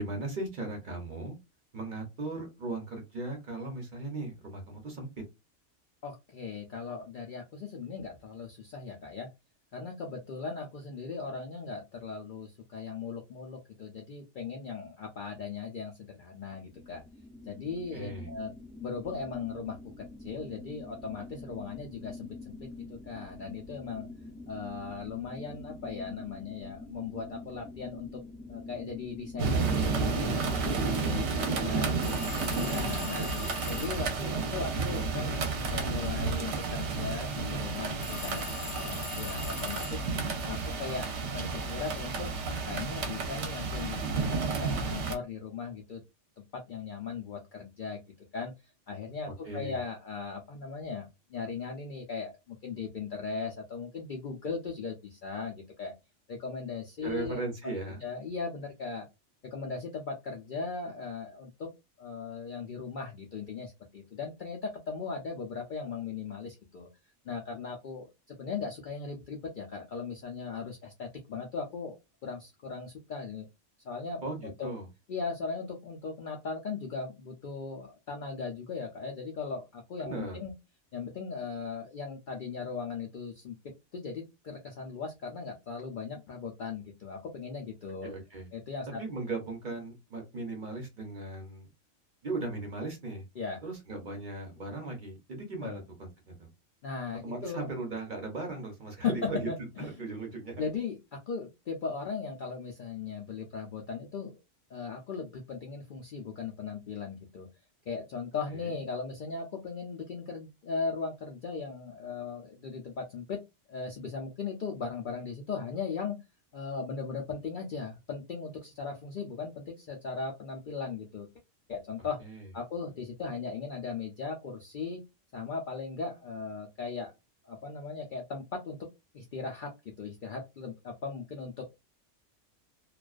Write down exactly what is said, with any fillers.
Gimana sih cara kamu mengatur ruang kerja kalau misalnya nih rumah kamu tuh sempit? Oke, kalau dari aku sih sebenarnya nggak terlalu susah ya, Kak, ya. Karena kebetulan aku sendiri orangnya nggak terlalu suka yang muluk-muluk gitu. Jadi pengen yang apa adanya aja, yang sederhana gitu, Kak. Jadi, Oke. eee, berhubung emang rumahku kecil, jadi otomatis ruangannya juga sempit-sempit gitu, Kak. Dan itu emang, eee, lumayan apa ya namanya ya, membuat aku latihan untuk, eee, kayak jadi desainer gitu, Kak. Jadi dengan dengan jadi waktu itu aku kan memulai bekerja di rumah gitu kan. Ya otomatis aku kayak berpikiran untuk, "Ah, kayaknya bisa nih aku bikin kayak kantor di rumah gitu, tempat yang nyaman buat kerja," gitu kan. Akhirnya aku Oke. kayak, eee, apa namanya ya, nyari-nyari nih kayak mungkin di Pinterest atau mungkin di Google tuh juga bisa gitu, kayak rekomendasi Ada referensi tempat ya? kerja iya bener, Kak, rekomendasi tempat kerja, eee, untuk Eee, yang di rumah gitu, intinya seperti itu. Dan ternyata ketemu ada beberapa yang memang minimalis gitu. Nah, karena aku sebenarnya nggak suka yang ribet-ribet ya, Kak. Kalau misalnya harus estetik banget tuh aku kurang kurang suka gitu. Soalnya Oh untuk gitu. iya, soalnya untuk untuk natar kan juga butuh tenaga juga ya, Kak, ya. Jadi kalau aku yang Bener. penting yang penting, eee, yang tadinya ruangan itu sempit tuh jadi terkesan luas karena nggak terlalu banyak perabotan gitu. Aku pengennya Oke gitu. oke. Itu yang Tapi satu. menggabungkan ma minimalis dengan dia udah minimalis nih, Iya, terus nggak banyak barang lagi. Jadi gimana betul. tuh konsepnya tuh? Nah, itu. Otomatis hampir udah nggak ada barang dong sama sekali kalau gitu entar ujung-ujungnya. Jadi aku tipe orang yang kalau misalnya beli perabotan itu, eee, aku lebih pentingin fungsi bukan penampilan gitu. Kayak contoh Oke. nih kalau misalnya aku pengen bikin ker eee, ruang kerja yang, eee, itu di tempat sempit, eee, sebisa mungkin itu barang-barang di situ hanya yang, eee, bener-bener penting aja. Penting untuk secara fungsi bukan penting secara penampilan gitu. Kayak contoh, Oke. aku di situ hanya ingin ada meja, kursi, sama paling enggak, eee, kayak apa namanya, kayak tempat untuk istirahat gitu, istirahat leb apa, mungkin untuk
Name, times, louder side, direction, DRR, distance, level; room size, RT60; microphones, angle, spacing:
voice 1, 0.0-1.4 1.7-5.1 17.9-18.3 32.0-32.7 49.4-49.8 57.0-58.0 74.2-74.9 80.0-80.4 88.0-88.5 89.0-91.7 92.2-93.2 93.6-96.5 97.2-99.5 99.8-100.5 108.5-108.8 122.2-122.5, right 3 dB, 45° right, 2 dB, 0.8 m, -37 dB
voice 2, 6.0-9.3 9.7-17.0 17.5-18.5 18.8-19.9 20.2-24.1 24.5-28.2 28.5-31.9 32.7-33.3 33.7-40.1 40.4-46.0 46.5-48.0 48.3-48.5 48.9-55.9 56.3-57.4 58.0-59.1 59.5-61.7 62.0-66.9 67.2-71.9 72.2-73.5 73.8-74.2 74.6-74.7 75.1-80.5 80.9-83.5 83.9-88.1 88.5-89.0 93.4-93.6 95.6-95.8 96.8-97.7 99.0-99.9 100.6-104.3 104.7-107.5 107.9-113.4 113.7-116.2 116.5-121.3 121.7-122.2 122.5-125.0 125.3-127.1 127.4-128.9 129.1-129.7 130.0-131.8, left 5 dB, 60° left, 1 dB, 0.5 m, -38 dB
sound 1, 16.6-33.2, left 3 dB, 5° left, 0.4 m, -46 dB
sound 2, 29.4-45.1, right 4 dB, 70° right, 0.9 m, -31 dB
sound 3, 32.0-34.1 38.0-40.2, left 7 dB, 85° left, 0.9 m, -42 dB
2.4 x 2.3 x 2.3 m, 0.24 s
omnidirectional pair, 1.3 m